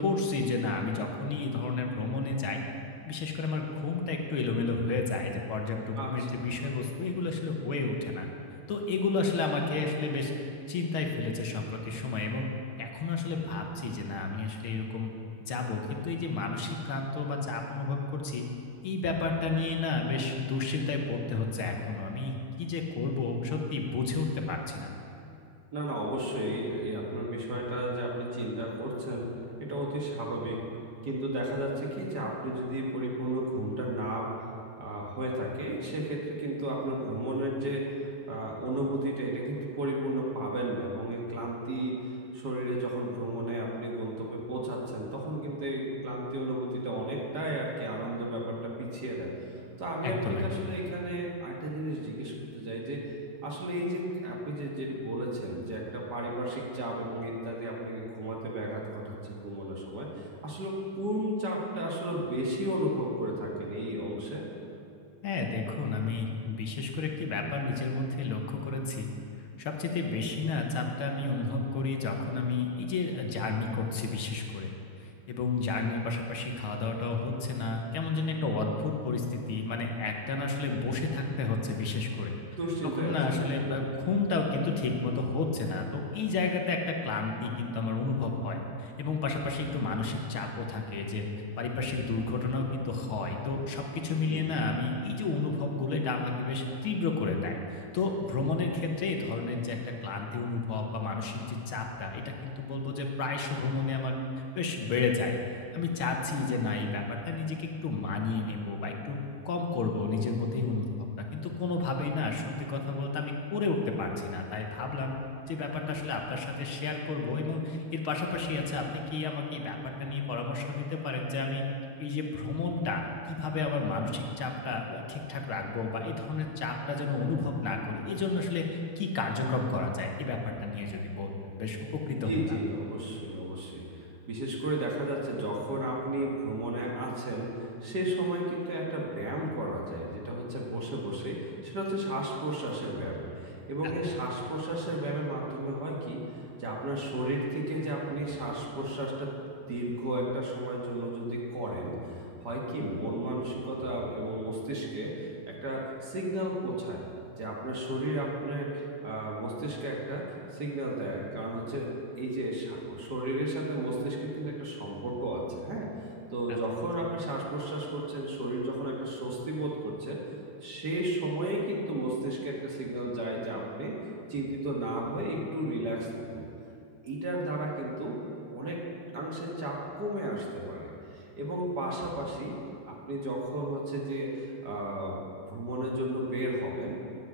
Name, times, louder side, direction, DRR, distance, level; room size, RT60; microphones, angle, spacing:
voice 1, 0.0-2.6 3.1-8.3 8.7-10.3 10.7-12.5 12.8-15.1 15.4-18.5 18.8-24.9 50.0-50.5 65.2-69.1 69.4-74.7 75.0-82.3 83.0-91.3 91.6-104.1 104.6-109.2 109.5-110.9 111.2-115.1 115.5-121.6 122.0-132.6 143.8-144.2 166.5-166.6, left 4 dB, 75° left, 2 dB, 1.9 m, -31 dB
voice 2, 6.0-6.5 25.7-29.3 29.6-30.6 31.0-34.3 34.8-53.1 53.4-64.4 82.5-83.4 94.3-94.7 132.3-149.3 149.7-157.0 157.4-161.9 162.2-170.2 170.6-174.0 174.3-176.1 176.3-176.5 177.0-178.2 178.5-178.8 179.1-182.6 182.9-187.0, right 1 dB, 50° right, -2 dB, 1.9 m, -33 dB
9.7 x 7.6 x 7.8 m, 2.6 s
omnidirectional pair, 2.4 m